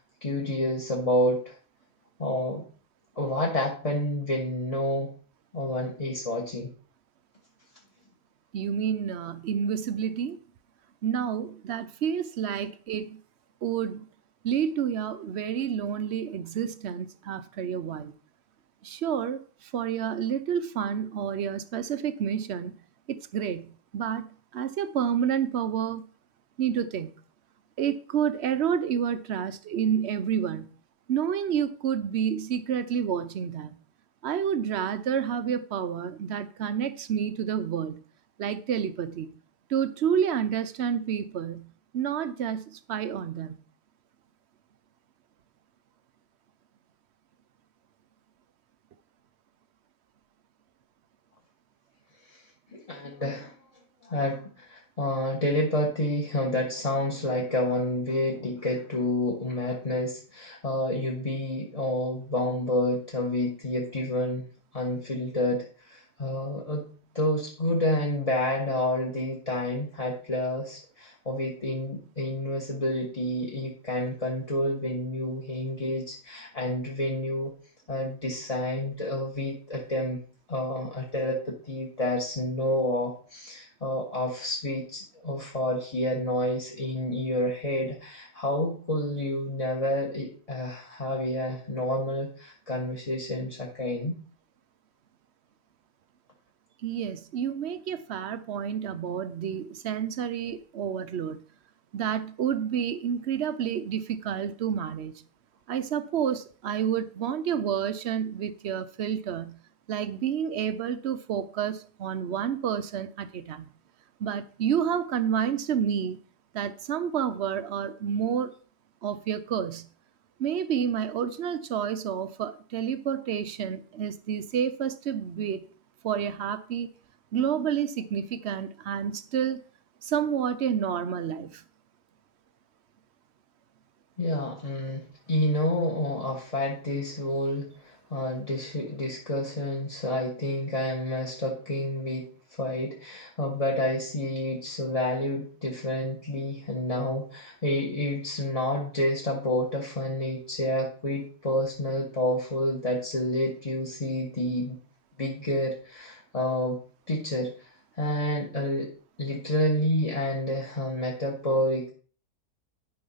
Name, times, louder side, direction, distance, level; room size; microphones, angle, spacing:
voice 1, 0.2-1.5 2.2-2.6 3.2-5.1 5.5-6.7 52.2-52.4 52.7-53.5 54.0-64.5 64.7-66.8 67.1-77.5 77.9-80.2 80.5-94.2 134.2-142.3 142.6-154.8 155.2-156.8 157.1-158.9 159.2-161.9, left 1 dB, 25° left, 1.3 m, -29 dB
voice 2, 8.5-10.4 11.0-13.2 13.6-14.0 14.4-18.1 18.8-22.8 23.1-26.1 26.6-27.1 27.8-30.7 31.1-33.8 34.2-38.0 38.4-39.3 39.7-43.6 96.8-101.4 101.9-105.2 105.7-109.6 109.9-113.7 114.2-116.2 116.5-118.6 119.0-119.9 120.4-125.6 126.0-126.9 127.3-129.6 130.0-131.6, right 8 dB, 55° right, 0.8 m, -29 dB
11.5 x 4.9 x 5.6 m
omnidirectional pair, 1.7 m